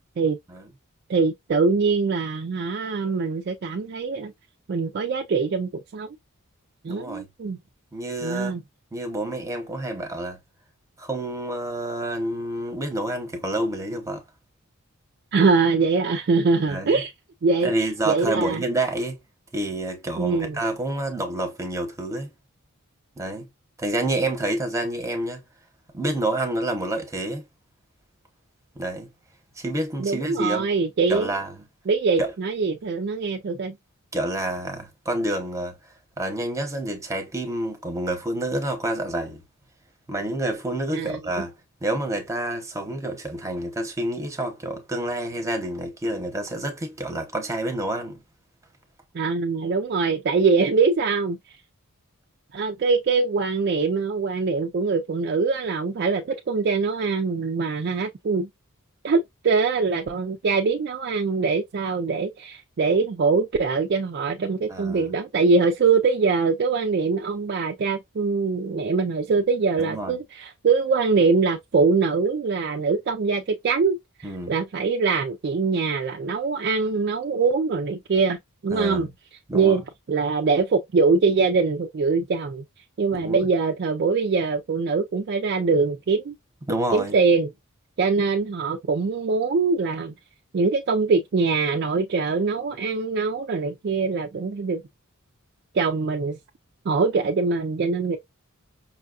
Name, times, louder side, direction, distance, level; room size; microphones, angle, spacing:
voice 1, 1.1-4.3 4.7-6.1 6.8-7.6 8.2-8.6 15.3-17.1 17.4-18.6 20.2-20.6 30.0-31.3 31.9-33.8 40.9-41.2 49.1-51.6 52.5-58.5 59.0-79.1 79.5-79.8 80.1-82.6 83.0-86.3 86.9-87.5 88.0-90.1 90.5-94.8 95.7-96.4 96.9-98.2, right 4 dB, 50° right, 0.4 m, -23 dB
voice 2, 6.9-7.3 7.9-8.5 8.9-10.4 11.0-14.2 16.7-17.0 17.6-19.2 19.5-22.3 23.2-23.5 23.8-25.4 25.9-27.4 28.7-29.1 29.6-30.7 31.1-31.6 32.2-32.3 34.1-35.8 36.2-39.4 40.1-41.5 41.8-48.2 64.7-65.1 69.8-70.2 74.2-74.5 78.7-79.1 79.5-79.8 83.1-83.4 86.7-87.2, right 1 dB, 15° right, 0.8 m, -28 dB
5.4 x 2.3 x 2.4 m
head